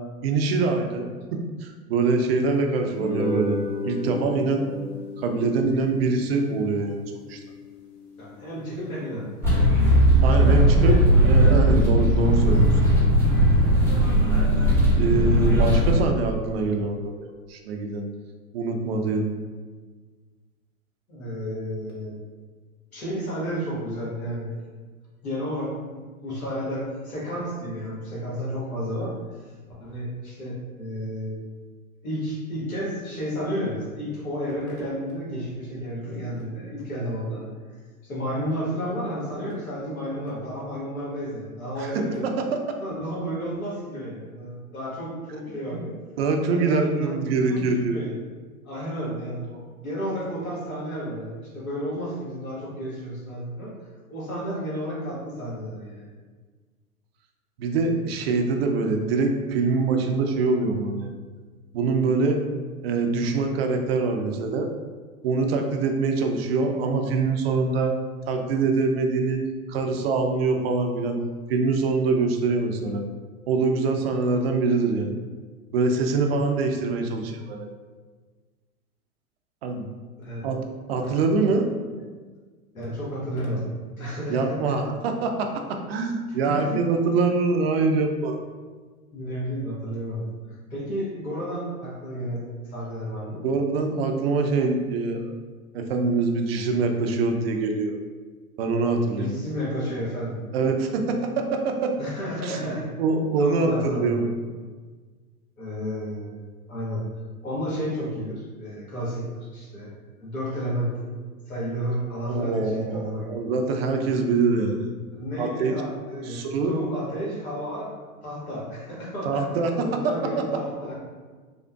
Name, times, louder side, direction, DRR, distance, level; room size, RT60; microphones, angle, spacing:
voice 1, 0.2-3.6 3.8-4.6 5.2-7.0 7.3-7.4 10.2-11.0 11.2-12.7 15.0-18.1 18.5-19.3 41.8-41.9 46.2-48.0 57.6-61.1 61.7-62.4 62.8-64.7 65.2-67.9 68.3-71.2 71.5-73.0 73.5-75.2 75.7-77.7 79.6-79.9 80.4-80.6 80.9-81.6 84.3-85.3 85.9-88.4 93.4-95.3 95.7-98.0 98.6-99.3 100.5-101.9 102.4-102.6 103.0-104.2 112.3-114.9 115.4-115.8 116.3-116.7 119.2-119.7 120.0-120.1, right 4 dB, 45° right, 3 dB, 0.5 m, -24 dB
sound 1, 2.9-9.4, left 3 dB, 35° left, 1.0 m, -35 dB
voice 2, 8.2-9.7 21.1-22.2 22.9-24.6 25.2-29.1 29.8-31.4 32.0-37.4 38.0-42.2 42.8-46.0 46.5-47.1 47.5-48.2 48.6-53.7 54.1-56.1 80.2-80.4 81.0-81.2 82.7-83.7 84.0-84.8 86.4-86.8 89.1-90.3 90.7-93.4 99.2-100.4 102.0-102.9 103.4-104.3 104.5-104.7 105.6-106.4 106.7-107.0 107.4-109.9 110.2-111.2 111.5-113.3 115.1-119.4 119.9-120.9, equal, 70° left, -5 dB, 1.4 m, -32 dB
sound 2, 9.4-16.0, right 1 dB, 5° left, 0.8 m, -18 dB
5.1 x 2.1 x 2.3 m, 1.4 s
figure-of-eight pair, 95°, 44 cm